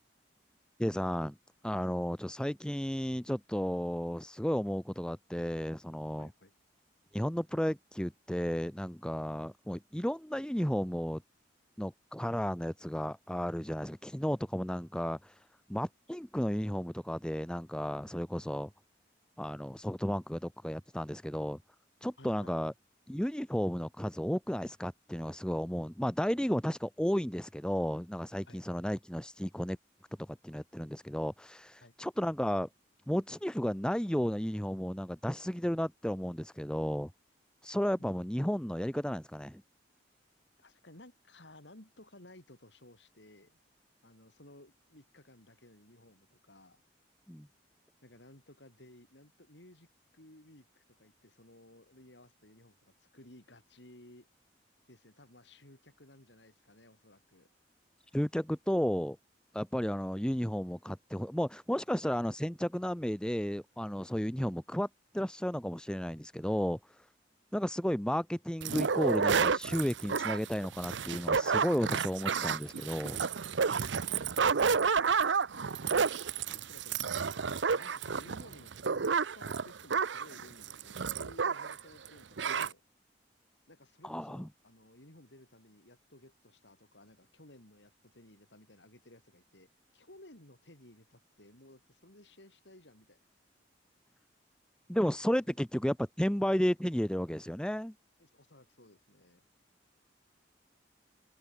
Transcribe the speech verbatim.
ケイさん、あの、ちょ、最近、ちょっと、すごい思うことがあって、その、はいはい。日本のプロ野球って、なんか、もういろんなユニフォームのカラーのやつがあるじゃないですか。昨日とかもなんか、真っピンクのユニフォームとかで、なんか、それこそ、あの、ソフトバンクがどっかがやってたんですけど、ちょっうんうん。となんか、ユニフォームの数多くないですかっていうのがすごい思う。まあ、大リーグも確か多いんですけど、なんか最はい。近そのナイキのシティコネクトとかっていうのやってるんですけど、はい。ちょっとなんか、モチーフがないようなユニフォームをなんか出しすぎてるなって思うんですけど、それはやっぱもう日本のやり方なんですかね。確かになんか、なんとかナイトと称して、あの、そのみっかかんだけのユニフォームとか、うん。なんかなんとかデイ、なんと、ミュージックウィークとか言って、その、に合わせたユニフォームとか作りがちですね。多分まあ集客なんじゃないですかね、おそらく。集客と、やっぱりあの、ユニフォームを買ってほ、もう、もしかしたらあの、先着何名で、あの、そういうユニフォームを配ってらっしゃるのかもしれないんですけど、なんかすごいマーケティングイコールなんか収益につなげたいのかなっていうのはすごい私は思っちゃうんですけど、おっしゃる通りで、なんかユニフォームのデザインを使ってる人もすごいいるんですよね。そういう地元のチームとかだと。なんかそれこそ、ああの、ユニフォーム出るためにやっとゲットしたとか、なんか去年のやっと手に入れたみたいな上げてるやつがいて、去年の手に入れたって、もうだってそれで試合したいじゃんみたいな。でもそれって結局やっぱ転売で手に入れてるわけですよね。おそらくそうですね。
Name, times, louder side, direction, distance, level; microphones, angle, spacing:
voice 1, 0.8-1.4 1.6-6.3 7.1-11.2 11.8-15.3 15.7-18.7 19.4-21.6 22.0-22.7 23.1-29.8 30.2-32.7 33.1-37.1 37.6-39.6 47.3-47.5 58.1-59.2 59.5-64.9 65.1-66.8 67.5-73.2 84.0-84.5 94.9-97.9, equal, 5° left, 0.9 m, -33 dB
voice 2, 6.2-6.5 22.2-22.7 28.5-28.6 31.8-31.9 40.6-43.6 44.0-46.8 48.0-49.9 50.1-54.3 54.9-57.5 74.4-75.0 75.5-77.1 77.7-82.8 83.7-93.2 95.2-95.6 98.2-99.5, left 1 dB, 70° left, 5.9 m, -57 dB
sound 1, 68.6-81.8 82.1-82.2 82.4-82.7, right 5 dB, 80° right, 0.7 m, -30 dB
head